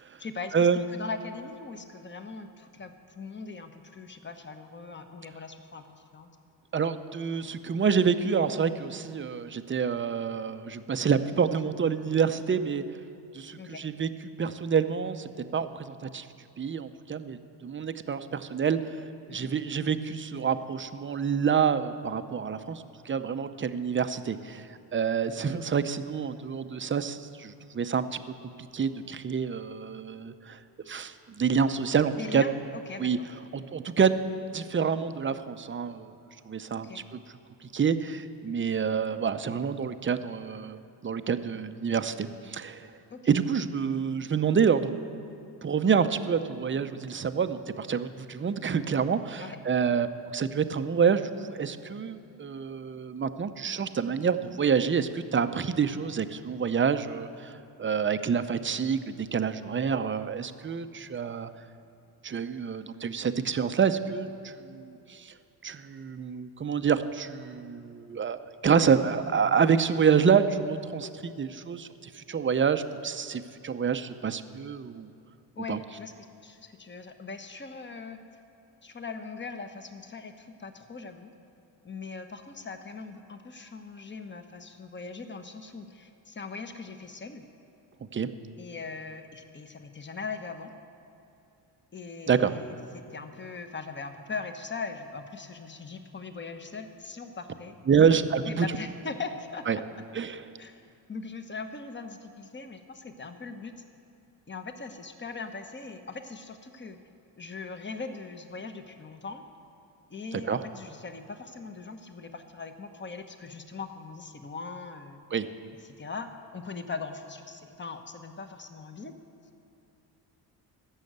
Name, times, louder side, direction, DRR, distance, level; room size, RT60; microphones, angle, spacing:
voice 1, 0.2-5.9 6.1-6.3 13.6-13.8 19.3-19.5 32.1-33.1 36.7-37.0 43.1-43.4 49.4-49.6 75.6-78.2 78.8-81.3 81.8-87.5 88.6-90.7 91.9-97.8 98.0-98.2 98.4-99.8 100.6-100.8 101.1-103.7 104.5-107.0 107.4-109.4 110.1-115.2 116.0-116.3 116.5-119.2, left 4 dB, 25° left, 7 dB, 1.1 m, -40 dB
voice 2, 6.7-12.8 13.3-14.1 14.4-16.3 16.6-28.2 28.7-30.6 30.9-32.4 33.0-33.2 33.5-34.1 34.5-36.1 36.5-37.2 37.6-42.9 43.3-44.9 45.6-50.1 50.3-61.5 62.2-65.3 65.6-75.1 75.7-75.8 88.1-88.3 92.3-92.5 97.9-98.8 99.7-99.8 100.1-100.5 110.3-110.6 115.3-115.5, right 6 dB, 30° right, 11 dB, 0.6 m, -27 dB
14.5 x 6.4 x 8.0 m, 2.7 s
cardioid pair, 75°, 44 cm